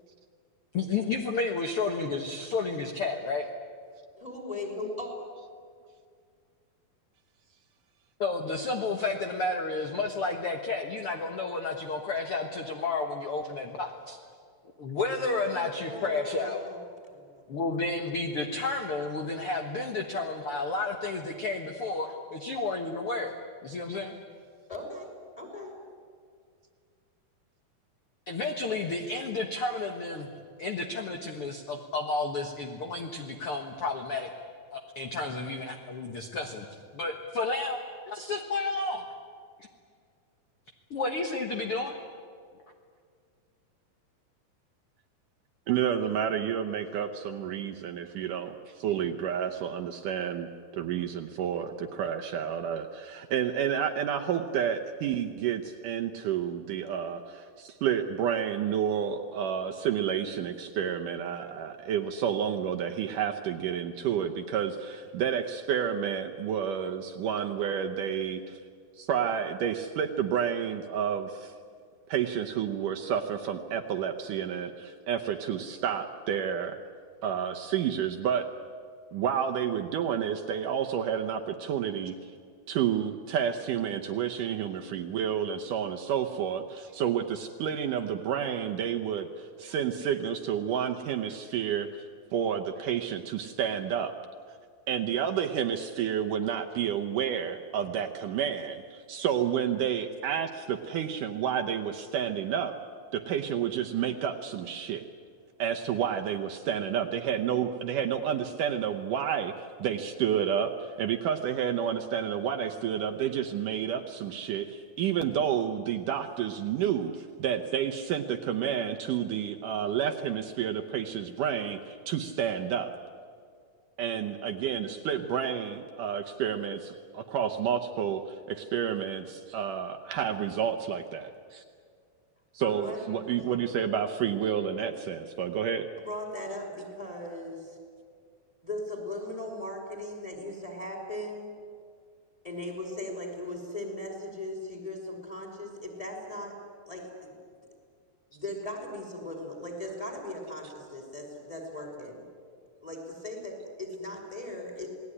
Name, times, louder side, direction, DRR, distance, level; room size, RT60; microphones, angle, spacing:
voice 1, 0.7-3.4 8.2-14.2 14.8-16.6 17.5-23.3 23.6-24.2 28.3-30.3 30.6-34.3 34.7-36.7 36.9-37.8 38.1-39.0 40.9-41.9, left 3 dB, 50° left, 4 dB, 1.8 m, -31 dB
voice 2, 4.2-5.1 15.1-16.8 17.1-17.3 24.7-25.8 132.6-133.6 136.0-137.8 138.6-141.5 142.4-146.5 146.9-147.3 148.3-152.2 152.8-154.9, left 1 dB, 10° left, 2 dB, 4.9 m, -38 dB
voice 3, 45.7-50.5 50.7-68.6 69.0-71.5 72.1-76.8 77.2-78.5 79.1-82.3 82.7-91.9 92.3-94.2 94.9-102.8 103.1-105.0 105.6-109.5 109.8-122.9 124.0-131.6 132.5-135.9, right 8 dB, 70° right, 4 dB, 2.3 m, -30 dB
28.0 x 19.5 x 9.9 m, 2.1 s
omnidirectional pair, 4.2 m